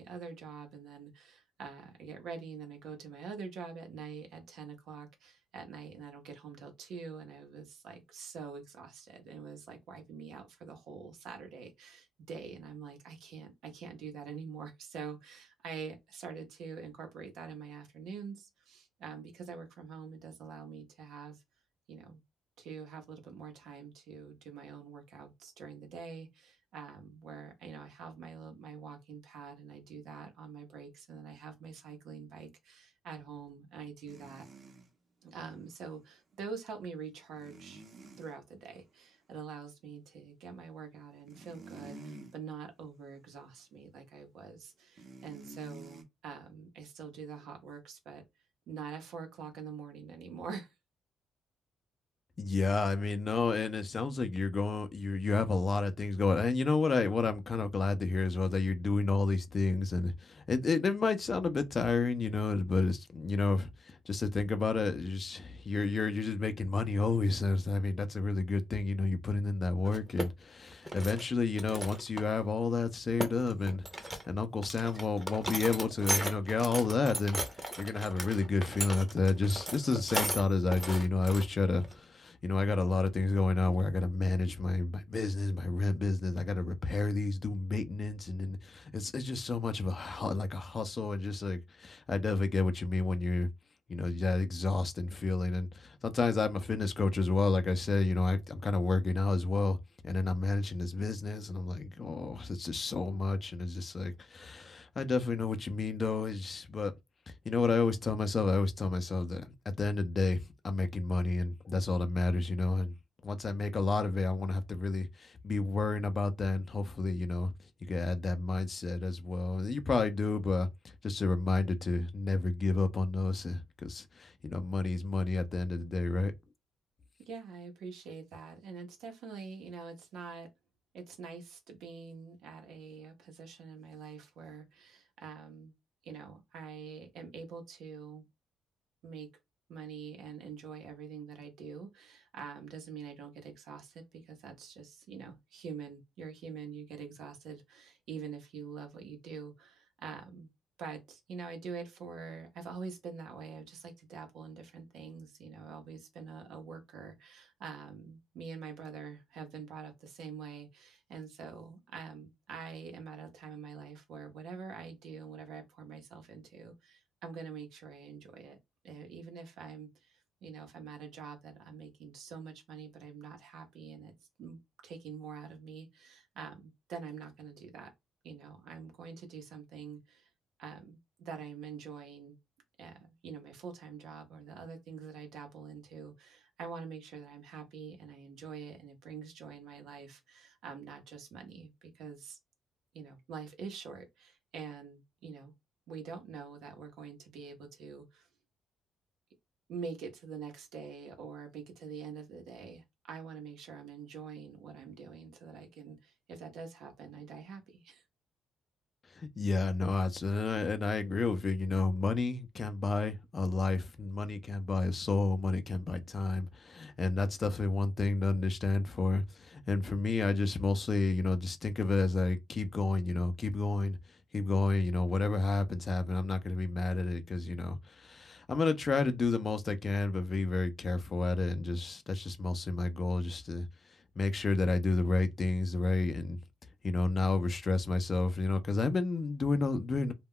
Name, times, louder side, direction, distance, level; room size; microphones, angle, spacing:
voice 1, 0.0-21.4 21.9-22.2 22.6-34.5 35.2-37.8 38.2-48.2 48.7-50.7 127.3-130.5 130.9-135.7 136.0-138.3 139.0-139.3 139.7-150.5 150.8-168.6 168.8-177.9 178.2-180.3 180.6-182.4 182.8-192.4 192.9-195.5 195.9-198.3 199.7-208.0, right 6 dB, 85° right, 0.7 m, -46 dB
sound 1, 34.1-34.9 37.3-38.3 41.1-42.4 42.8-43.1 45.0-46.0, right 3 dB, 50° right, 0.7 m, -49 dB
voice 2, 52.4-77.4 77.8-93.5 93.9-99.8 100.0-106.9 107.5-112.9 113.2-117.5 117.8-120.7 121.0-126.3 209.1-224.0 224.3-233.7 234.2-236.4 236.8-240.1, left 3 dB, 40° left, 0.4 m, -31 dB
sound 2, 69.8-70.2 70.6-71.2 71.6-72.3 72.6-72.7 73.0-74.3 74.6-81.4 81.8-82.0 83.4-83.5 83.8-84.0, right 1 dB, 10° right, 0.7 m, -36 dB
2.2 x 2.1 x 3.5 m
cardioid pair, 90°, 0 cm